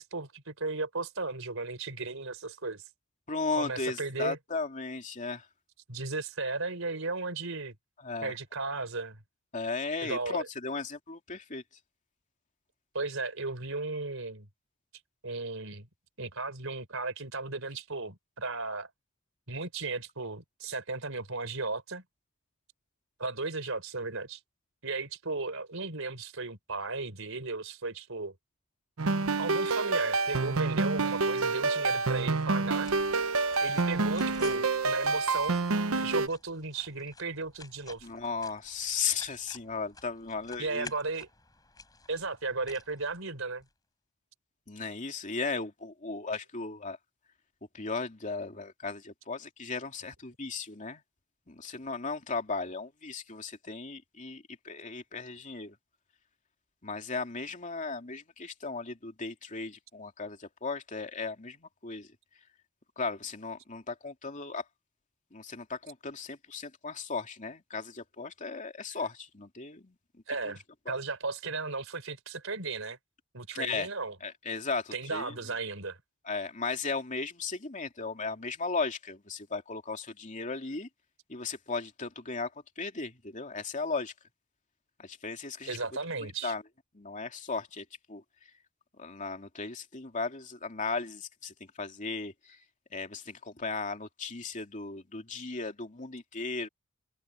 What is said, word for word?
esse povo que fica aí apostando, jogando em tigrinho, essas coisas. Pronto, Começa a perder, exatamente, é. desespera, e aí é onde É, perde casa. é, e Igual, pronto, você deu um exemplo perfeito. pois é, eu vi um, um, um caso de um cara que ele tava devendo, tipo, pra muito dinheiro, tipo, setenta mil pra um agiota, pra dois agiotas, na verdade. E aí, tipo, eu não lembro se foi o pai dele ou se foi, tipo, algum familiar. Pegou, vendeu alguma coisa, deu dinheiro pra ele pagar. Ele pegou, tipo, na emoção, jogou tudo no tigrinho e perdeu tudo de novo. Nossa senhora, tá maluco? E aí E- agora, ele- exato, e agora ia perder a vida, né? Não é isso? E é, o, o, o- acho que o, a- o pior da, da casa de aposta é que gera um certo vício, né? Você não, não é um trabalho, é um vício que você tem e, e, pe- e perde dinheiro. Mas é a mesma, a mesma questão ali do day trade com a casa de aposta, é, é a mesma coisa. Claro, você não, não tá contando a- você não tá contando cem por cento com a sorte, né? Casa de aposta é, é sorte, não tem, não tem pra É, onde escapar. casa de aposta, querendo ou não, foi feito pra você perder, né? O trading, É, não. é, exato, o Tem trade, dados ainda. é, mas é o mesmo segmento, é o- é a mesma lógica. Você vai colocar o seu dinheiro ali e você pode tanto ganhar quanto perder, entendeu? Essa é a lógica. A diferença é isso que a gente acabou de Exatamente. comentar, né? Não é sorte, é tipo, na- no trade você tem várias análises que você tem que fazer, é, você tem que acompanhar a notícia do, do dia, do mundo inteiro.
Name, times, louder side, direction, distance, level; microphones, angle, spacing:
voice 1, 0.0-2.8 3.5-4.4 5.9-7.7 8.2-9.2 10.0-10.5 12.9-14.5 15.2-15.9 16.2-18.9 19.5-22.0 23.2-24.4 24.8-28.3 29.4-32.9 33.6-35.6 36.0-38.1 40.6-41.3 42.1-43.6 70.3-70.6 70.9-73.0 73.3-74.2 74.9-76.0 85.7-86.5, right 3 dB, 65° right, 4.9 m, -35 dB
voice 2, 3.3-5.5 8.0-8.3 9.5-11.6 38.0-40.9 44.7-47.0 47.7-51.0 51.5-55.8 56.8-62.1 63.0-64.6 65.3-70.0 70.4-70.5 70.9-71.0 73.5-73.9 74.2-75.3 76.2-80.9 81.3-82.5 82.8-84.1 85.0-85.8 86.4-86.6 86.9-88.2 89.0-92.6 92.9-96.7, left 4 dB, 35° left, 2.8 m, -36 dB
sound 1, 29.0-36.3, right 3 dB, 85° right, 1.0 m, -28 dB
sound 2, 32.4-43.7, left 3 dB, 20° left, 5.0 m, -53 dB
head